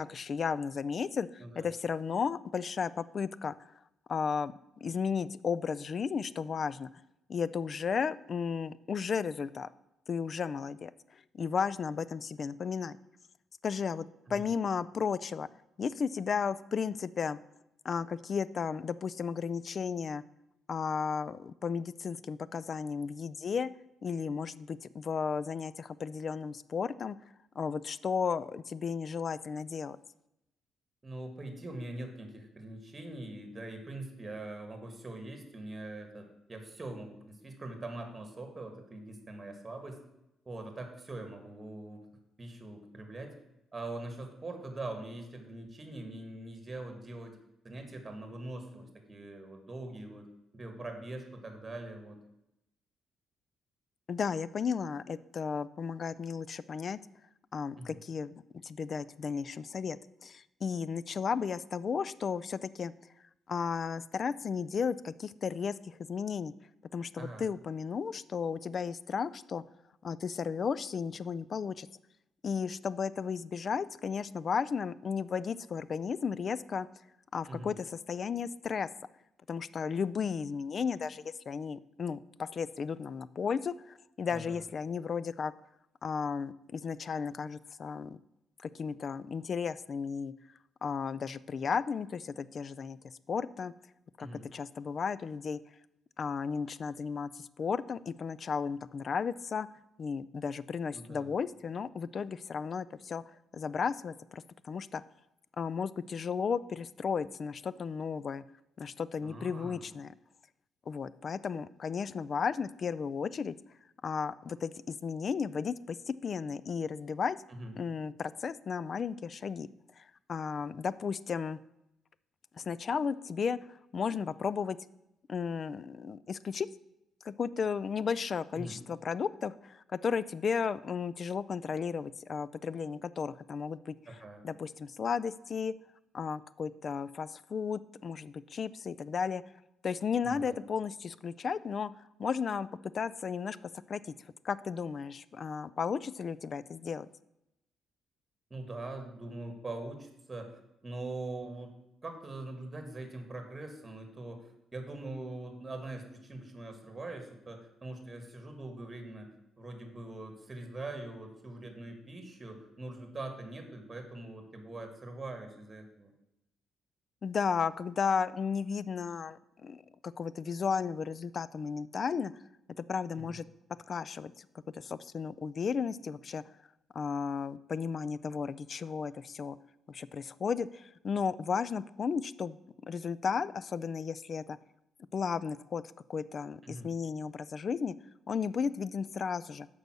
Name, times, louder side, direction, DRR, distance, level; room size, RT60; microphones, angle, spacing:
voice 1, 0.0-3.7 4.1-4.5 4.8-6.9 7.3-9.7 10.1-13.0 13.6-15.5 15.8-17.4 17.8-20.2 20.7-23.7 24.0-27.2 27.6-30.0 54.1-57.0 57.5-62.9 63.5-66.5 66.9-69.6 70.0-71.9 72.4-76.9 77.3-78.9 79.5-85.5 86.0-88.2 88.6-90.3 90.8-93.0 93.3-93.7 94.2-95.6 96.2-99.7 100.0-103.2 103.5-105.0 105.6-108.4 108.8-110.1 110.9-113.5 114.0-117.4 117.8-119.7 120.0-121.6 122.5-124.8 125.3-126.7 127.2-134.0 134.4-135.7 136.1-139.4 139.8-141.9 142.2-142.7 142.9-143.6 143.9-144.1 144.4-147.1 167.2-172.3 172.8-173.4 173.9-174.5 174.7-176.4 176.9-179.6 179.9-182.6 182.8-184.6 185.1-185.8 186.1-187.9 188.3-189.7, left 6 dB, 45° left, 18 dB, 0.3 m, -34 dB
voice 2, 31.0-40.0 40.4-42.0 42.4-43.3 43.7-47.4 47.6-50.3 50.5-52.2 57.8-58.0 67.2-67.5 77.5-77.7 84.3-84.6 94.2-94.5 100.9-101.3 109.2-109.8 117.5-117.8 128.5-128.8 134.0-134.4 140.2-140.6 148.5-151.7 152.0-159.3 159.6-166.1 173.1-173.4 186.6-186.9, right 2 dB, 25° right, 5 dB, 1.7 m, -43 dB
6.6 x 5.3 x 6.2 m, 0.87 s
cardioid pair, 90°, 0 cm